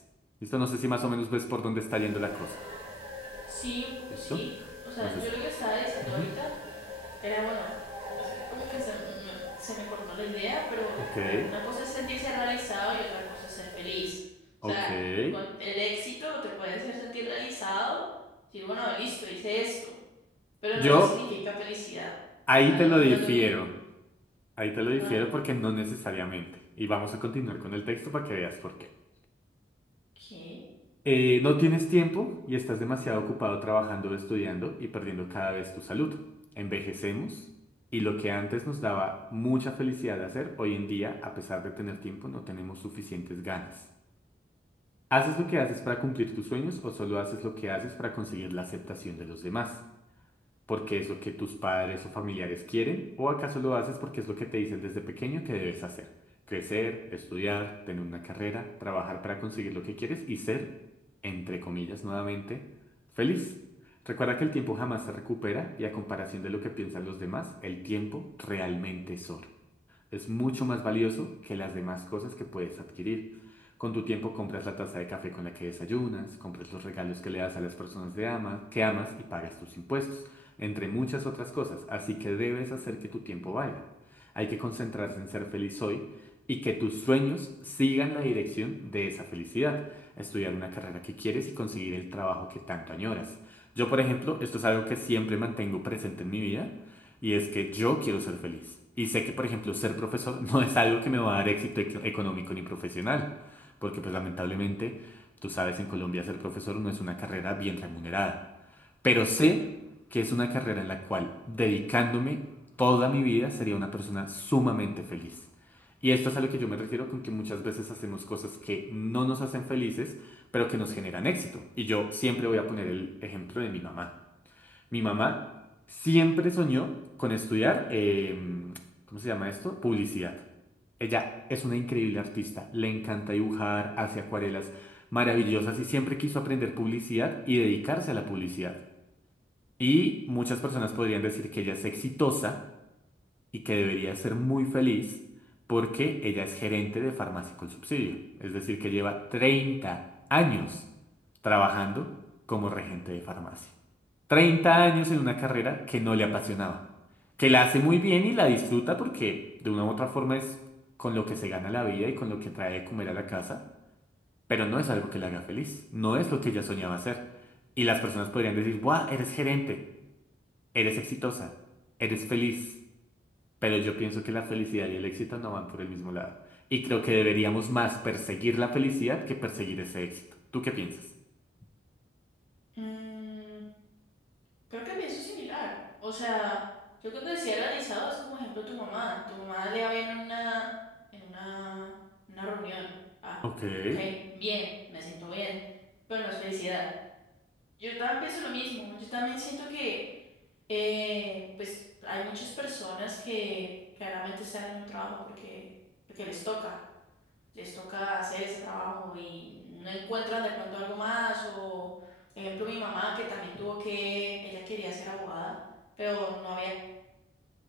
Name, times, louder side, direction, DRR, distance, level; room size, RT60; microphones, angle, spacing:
voice 1, 0.4-2.6 4.3-4.4 5.0-5.2 6.1-6.3 11.2-11.5 14.6-15.4 20.8-21.1 22.5-23.7 24.6-26.5 26.8-28.7 31.0-36.2 36.6-37.4 37.9-43.7 45.1-49.7 50.7-56.1 56.5-60.7 61.2-62.6 63.2-63.5 64.1-69.4 70.1-73.2 73.8-80.2 80.6-83.8 84.4-86.0 86.5-89.8 90.2-96.7 97.2-98.6 99.0-103.3 103.5-108.4 109.0-109.6 110.1-112.4 112.8-115.4 116.0-124.1 124.9-125.4 125.9-126.9 127.2-128.8 129.1-130.3 131.0-138.8 139.8-142.6 143.5-145.1 145.7-150.0 150.3-150.8 151.4-152.1 152.5-153.7 154.3-156.8 157.4-160.5 161.0-163.6 164.5-167.2 167.8-169.8 170.7-171.5 172.0-172.7 173.6-176.3 176.7-180.2 180.5-180.9 193.4-194.0, left 1 dB, 10° left, 5 dB, 0.5 m, -30 dB
sound 1, 1.9-14.1, left 1 dB, 30° right, 1.4 m, -41 dB
voice 2, 3.5-4.5 4.8-6.5 7.2-7.7 8.2-14.2 14.6-14.9 15.3-18.0 18.5-20.0 20.6-21.2 21.6-22.1 22.6-23.6 25.0-25.2 30.2-30.6 109.3-109.7 182.7-183.6 184.7-185.7 186.0-186.6 187.0-190.7 191.1-191.9 192.3-192.9 193.2-193.4 193.9-195.5 196.1-196.9 197.8-200.0 200.7-203.7 204.0-205.7 206.1-206.8 207.5-215.5 216.0-216.7, left 1 dB, 35° left, -6 dB, 1.6 m, -35 dB
8.0 x 5.1 x 3.6 m, 0.94 s
head